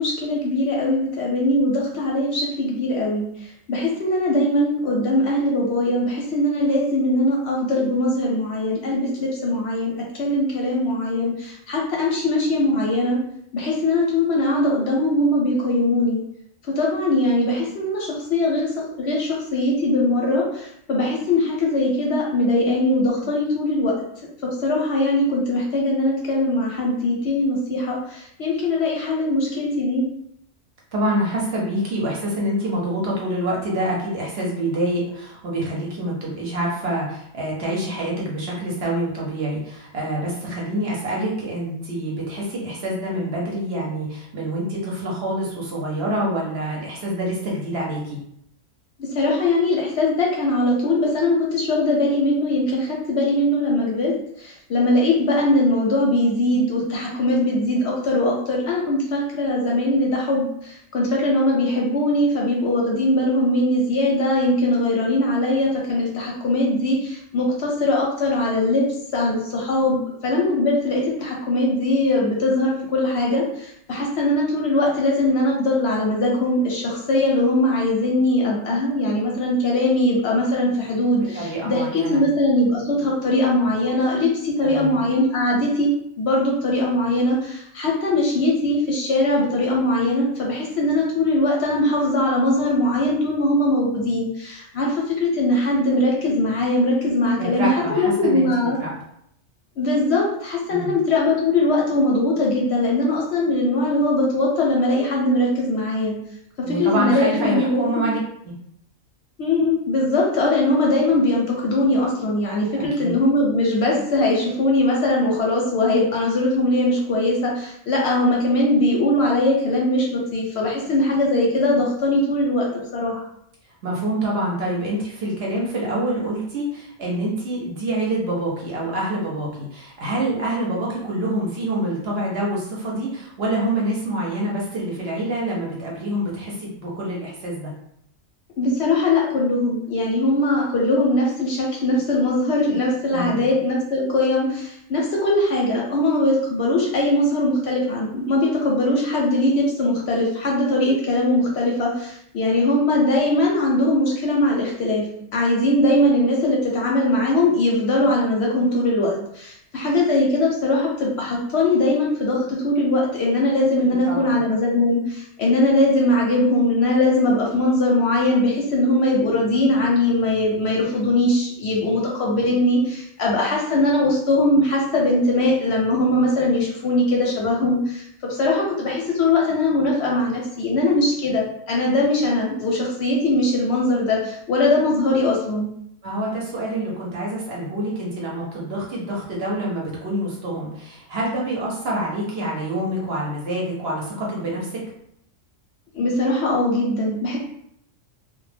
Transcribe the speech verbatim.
مشكلة كبيرة أوي بتقابلني وضاغطة عليَّ بشكل كبير أوي، باحس إن أنا دايمًا قدّام أهل بابايا باحس إن أنا لازم إن أنا أفضل بمظهر معيّن، ألبس لبس معيّن، أتكلم كلام معيّن، حتى أمشي مشية معيّنة، باحس إن أنا طول ما أنا قاعدة قدّامهم هُم بيقيّموني، فطبعًا يعني باحس إن أنا شخصية غير صخ غير شخصيتي بالمرّة، فباحس إن حاجة زي كده مضايقاني وضاغطاني طول الوقت، فبصراحة يعني كنت محتاجة إن أنا أتكلم مع حد يدّيني نصيحة، يمكن ألاقي حل لمشكلتي دي. طبعًا أنا حاسة بيكِ، وإحساس إن أنتِ مضغوطة طول الوقت ده أكيد إحساس بيضايق، وبيخلّيكِ ما بتبقيش عارفة آآ تعيشي حياتِك بشكل سَوِي وطبيعي. آآ بس خلّيني أسألِك، أنتِ بتحسي الإحساس ده من بدري، يعني من وأنتِ طفلة خالص وصغيرة، والّا الإحساس ده لسه جديد عليكِ؟ بصراحة يعني الإحساس ده كان على طول، بس أنا ما كنتش واخدة بالي منّه، يمكن خدت بالي منّه لمّا كبرت، لمّا لقيت بقى إن الموضوع بيزيد والتحكُّمات بتزيد أكتر وأكتر، أنا كنت فاكرة زمان إن ده حُب، كنت فاكرة إن هُم بيحبوني فبيبقوا واخدين بالهم منّي زيادة، يمكن غيرانين عليَّ، فكان التحكُّمات دي مقتصرة أكتر على اللبس، على الصحاب، فلمّا كبرت لقيت التحكُّمات دي بتظهر في كل حاجة، فحاسة إن أنا طول الوقت لازم إن أنا أفضل على مزاجهم، الشخصية اللي هُم عايزينّي أبقاها، يعني مثلًا كلامي يبقى مثلًا في حدود، بطريقة ضحكتي معيّنة. مثلًا يبقى صوتها بطريقة معيّنة، لبسي طريقة تمام. معيّنة، قعدتي برضه بطريقة معيّنة، حتى مشيتي في الشارع بطريقة معيّنة، فباحس إن أنا طول الوقت أنا محافظة على مظهر معيّن طول ما هُم موجودين، عارفة فكرة إن حد مركّز معايا، مركّز مع كلامي، متراقبة، حتى حاسة إن أنتِ مثلًا متراقبة. بالضبط، حاسة إن أنا اهم. متراقبة طول الوقت ومضغوطة جدًا، لإن أنا أصلًا من النوع اللي هو باتوتر لمّا ألاقي حد مركّز معايا، ففكرة إن وطبعًا ألاقي خايفة حد يحكموا مركّز عليكِ. إمم، بالضبط آه، لإن هُم دايمًا بينتقدوني أصلًا، يعني فكرة إن أكيد. هُم مش بس هيشوفوني مثلًا وخلاص وهيبقى نظرتهم ليّا مش كويسة، لأ هُم كمان بيقولوا عليَّ كلام مش لطيف، فباحس إن حاجة زي كده ضاغطاني طول الوقت بصراحة. مفهوم طبعًا. طيب أنتِ في الكلام في الأول قُلتِ إن أنتِ دي عيلة باباكِ أو أهل باباكِ، هل أهل باباكِ كلّهم فيهم الطبع ده والصفة دي، والّا هم ناس معيّنة بس اللي في العيلة لمّا بتقابليهم بتحسّي بكل الإحساس ده؟ بصراحة لأ كلّهم، يعني هُم كلّهم نفس الشكل، نفس المظهر، نفس اهم. العادات، نفس القِيَم، نفس كل حاجة، هُم ما بيتقبّلوش أي مظهر مختلف عنهم، ما بيتقبّلوش حد ليه لبس مختلف، حد طريقة كلامه مختلفة، يعني هُم دايمًا عندهم مشكلة مع الاختلاف، عايزين دايمًا الناس اللي بتتعامل معاهم يفضلوا على مزاجهم طول الوقت، فحاجة زي كده بصراحة بتبقى حاطّاني دايمًا في ضغط طول الوقت، إن أنا لازم إن أكيد أنا أكون طبعًا. على مزاجهم، إن أنا لازم أعجبهم، إن أنا لازم أبقى في منظر معيّن بحيث إن هُم يبقوا راضيين عني، ما ي ما يرفضونيش، يبقوا متقبّلينّي، أبقى حاسة إن أنا وسطهم، حاسة بانتماء لمّا هُم مثلًا يشوفوني كده شبههم، فبصراحة كنت باحس طول الوقت إن أنا منافقة مع نَفْسي، إن أنا مش كده، أنا ده مش أنا، وشخصيتي مش المنظر ده، ولا ده مظهري أصلًا. ما هو ده السؤال اللي كنت عايزة أسأله لِك، أنتِ لمّا بتضغطي الضغط ده ولمّا بتكوني وسطهم، هل ده بيأثّر عليكِ، على يومِك وعلى مزاجِك وعلى ثقتِك بنفسِك؟ بصراحة آه جدًا، باح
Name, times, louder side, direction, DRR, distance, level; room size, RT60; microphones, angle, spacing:
voice 1, 0.0-3.2 3.7-13.2 13.5-16.2 16.7-18.7 19.0-24.0 24.4-30.1 49.0-68.8 69.1-85.9 86.2-98.8 99.8-106.1 106.6-107.8 109.4-123.2 138.6-155.0 155.3-159.1 159.3-185.7 195.9-197.4, left 1 dB, 65° left, -2 dB, 0.7 m, -21 dB
voice 2, 30.9-48.2 81.3-82.2 84.6-85.0 97.4-98.9 100.7-100.9 106.6-108.2 112.7-113.1 123.8-137.7 143.1-143.4 163.8-164.4 186.0-194.8, right 1 dB, 60° right, -3 dB, 0.8 m, -26 dB
2.1 x 2.1 x 3.2 m, 0.73 s
omnidirectional pair, 1.4 m